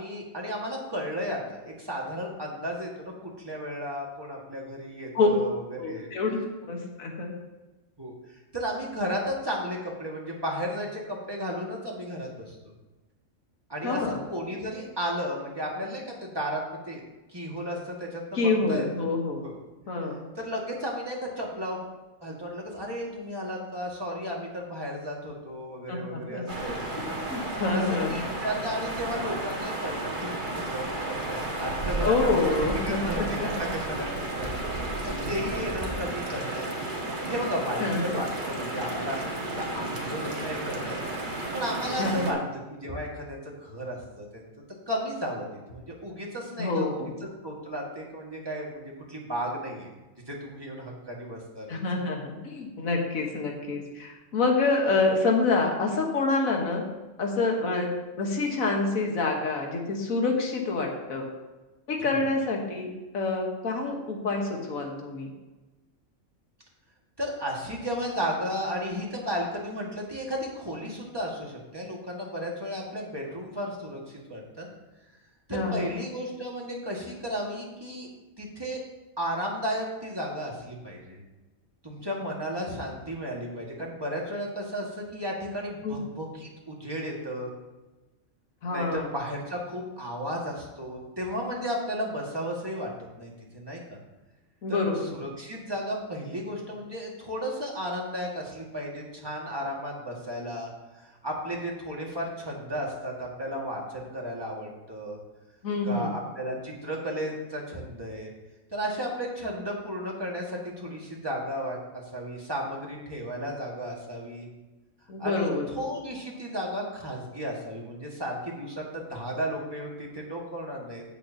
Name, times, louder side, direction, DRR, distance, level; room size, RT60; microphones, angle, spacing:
voice 1, 0.0-6.1 8.0-12.6 13.7-14.0 14.3-17.0 17.3-19.1 19.4-19.6 20.4-21.8 22.2-26.8 27.6-27.8 28.1-34.1 34.4-34.5 35.1-36.7 37.2-39.2 39.5-41.0 41.5-42.4 42.7-44.5 44.9-49.9 50.3-51.8 62.0-62.1 67.2-74.0 74.3-74.7 75.5-78.1 78.4-78.8 79.2-81.2 81.8-87.5 88.7-92.9 93.2-93.8 94.7-105.2 105.9-108.3 108.7-114.5 115.2-121.0, equal, 15° right, -3 dB, 2.0 m, -34 dB
voice 2, 5.8-6.4 6.7-7.3 13.8-14.2 18.3-19.4 19.9-20.2 25.9-26.4 27.3-28.2 32.0-33.5 37.8-38.2 42.0-42.4 46.6-47.2 51.7-56.8 57.2-57.9 58.2-61.3 61.9-62.9 63.1-65.3 75.5-76.0 85.8-85.9 88.6-89.1 94.6-95.1 105.6-106.2 115.1-115.7, left 3 dB, 80° left, 1 dB, 1.8 m, -27 dB
sound 1, 26.5-42.3, right 2 dB, 35° right, 1.5 m, -32 dB
16.5 x 7.0 x 2.9 m, 1.1 s
omnidirectional pair, 1.4 m